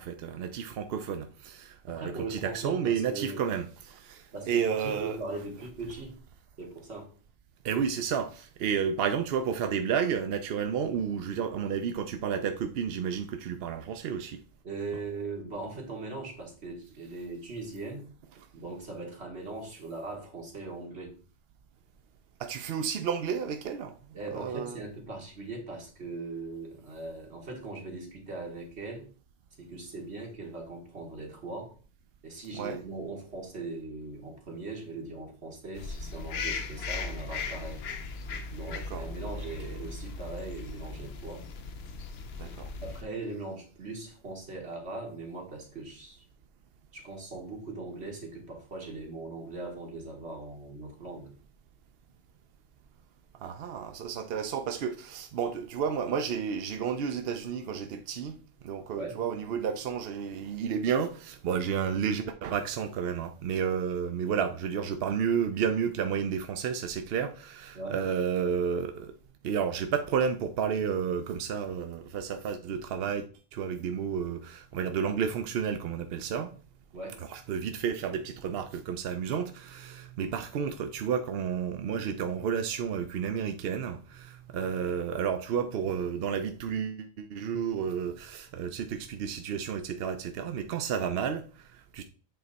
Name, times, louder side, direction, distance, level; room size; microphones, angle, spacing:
voice 1, 0.0-5.2 7.6-14.4 22.4-23.9 24.3-24.8 32.5-32.8 38.7-39.1 42.4-42.7 53.4-69.1 69.4-73.3 73.5-76.5 77.3-92.0, right 7 dB, 70° right, 0.8 m, -31 dB
voice 2, 1.9-3.4 4.3-6.2 6.6-7.1 14.6-18.1 18.5-21.1 24.1-29.1 29.6-31.7 32.2-37.8 38.5-41.4 42.8-46.2 46.9-51.3 58.9-59.2 67.7-68.0 76.9-77.2, right 3 dB, 90° right, 1.9 m, -40 dB
sound 1, 35.7-43.0, left 4 dB, 75° left, 1.0 m, -38 dB
7.8 x 3.2 x 4.0 m
omnidirectional pair, 1.1 m